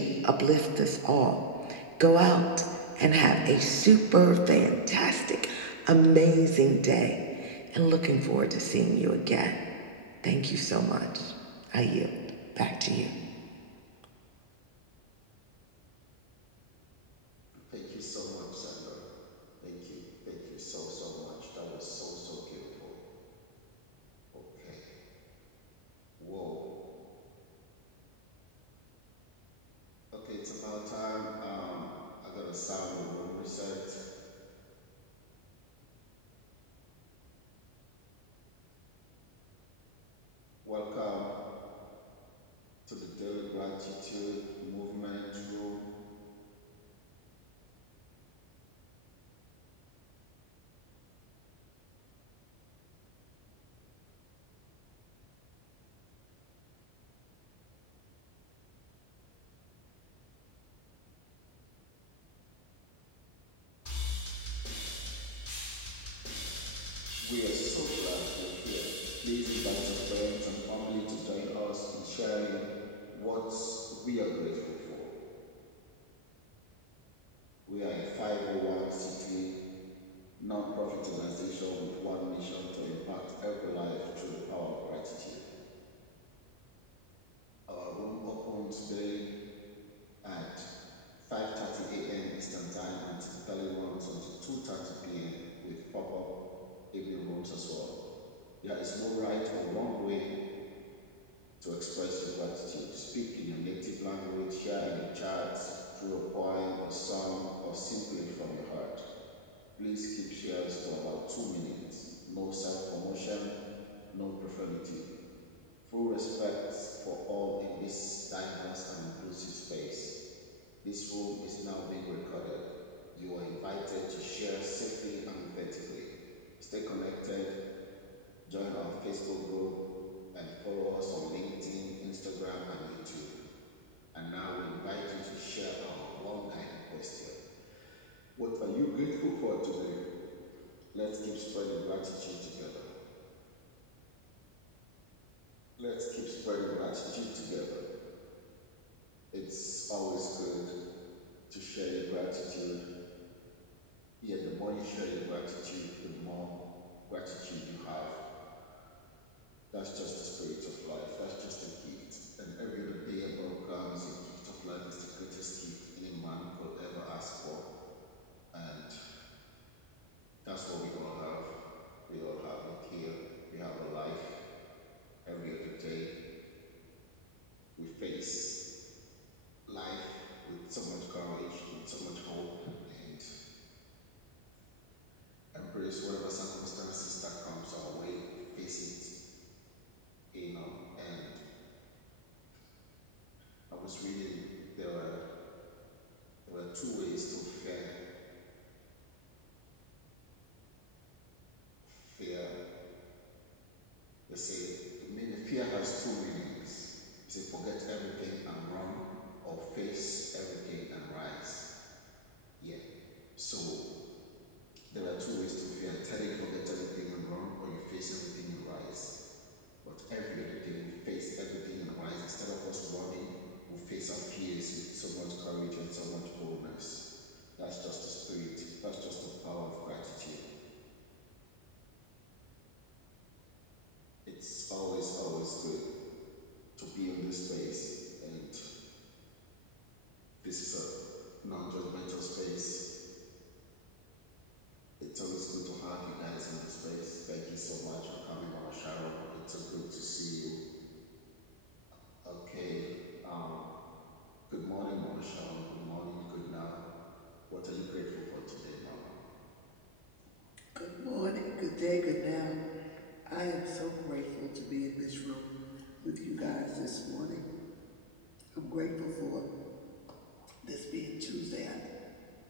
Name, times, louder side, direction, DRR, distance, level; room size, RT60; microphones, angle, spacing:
voice 1, 0.0-1.4 1.6-2.7 3.0-9.6 10.2-11.3 11.7-12.1 12.6-13.1, right 4 dB, 50° right, 6 dB, 0.8 m, -25 dB
voice 2, 17.5-19.0 19.6-23.0 24.3-25.0 26.2-26.7 30.1-31.9 32.2-34.0 40.6-41.3 42.9-45.9 67.2-68.9 69.2-72.7 73.1-75.2 77.7-79.6 80.4-85.4 87.7-89.3 90.2-90.7 91.2-96.3 96.9-97.9 98.6-100.3 101.6-109.1 109.8-113.6 114.1-115.1 115.9-120.1 120.8-122.6 123.2-126.1 126.7-127.6 128.5-129.8 130.3-133.3 134.1-137.3 137.6-138.1 138.4-140.1 140.5-140.7 140.9-142.9 145.8-147.9 149.3-150.7 151.5-152.9 154.2-156.6 157.1-158.2 158.8-158.9 159.7-167.6 168.5-169.1 170.4-171.6 172.1-173.2 173.5-174.4 175.2-176.1 177.8-178.6 179.7-183.4 185.5-189.1 190.3-191.3 193.7-194.5 194.8-195.3 196.5-198.0 201.9-202.6 204.3-206.9 207.3-209.0 209.4-211.6 212.6-212.8 213.4-213.8 214.9-219.1 219.8-223.3 223.7-227.0 227.6-230.4 234.3-235.8 236.8-237.9 238.2-238.7 240.4-241.0 241.4-242.8 245.0-250.6 252.2-252.9 253.2-253.7 254.5-256.8 257.5-259.2, left 1 dB, 25° left, -6 dB, 1.5 m, -39 dB
sound 1, 63.9-71.4, left 1 dB, 60° left, 3.2 m, -40 dB
voice 3, 260.8-267.5 268.5-269.5 270.6-271.9, left 1 dB, 80° left, -1 dB, 2.2 m, -38 dB
22.0 x 13.5 x 3.0 m, 2.7 s
omnidirectional pair, 1.2 m